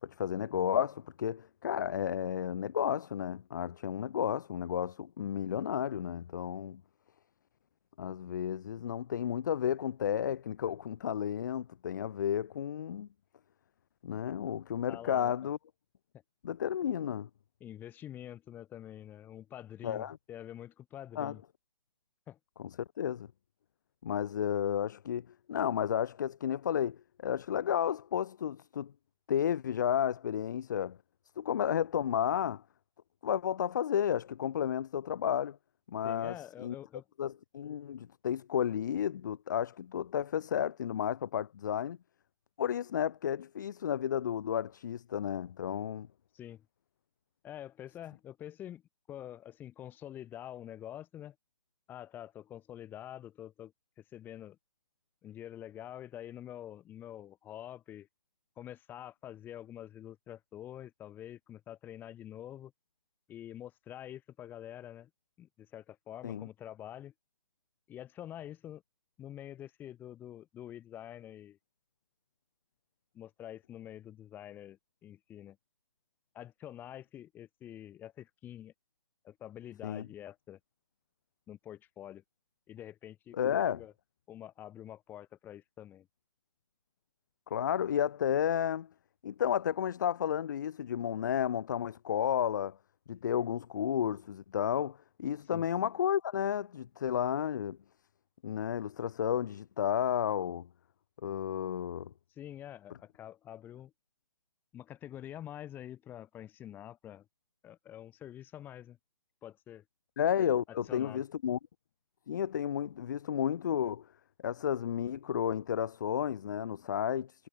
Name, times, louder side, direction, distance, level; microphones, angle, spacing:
voice 1, 0.0-6.8 8.0-13.1 14.0-15.6 16.4-17.3 19.8-20.2 21.2-21.3 22.6-22.7 23.0-23.3 24.0-28.9 29.3-31.0 31.4-32.6 33.2-35.6 35.9-36.7 37.2-42.0 42.6-46.1 66.2-66.5 79.8-80.1 83.3-83.8 87.5-88.9 89.2-92.8 93.1-97.8 98.4-100.7 101.2-102.1 110.2-111.6 112.3-114.0 114.4-117.3, left 9 dB, 30° left, 0.7 m, -32 dB
voice 2, 14.9-15.3 17.6-21.4 22.3-22.4 36.0-37.0 46.3-46.7 47.4-48.8 49.1-51.4 51.9-54.6 55.2-58.1 58.6-62.7 63.3-65.1 65.4-67.1 67.9-68.8 69.2-71.6 73.1-75.6 76.3-78.7 79.2-80.6 81.5-82.2 82.7-83.9 84.3-86.1 95.5-95.6 102.4-103.9 104.7-107.3 107.6-109.0 109.4-109.8 110.9-111.2, left 11 dB, 10° left, 3.4 m, -47 dB
hypercardioid pair, 165°, 19 cm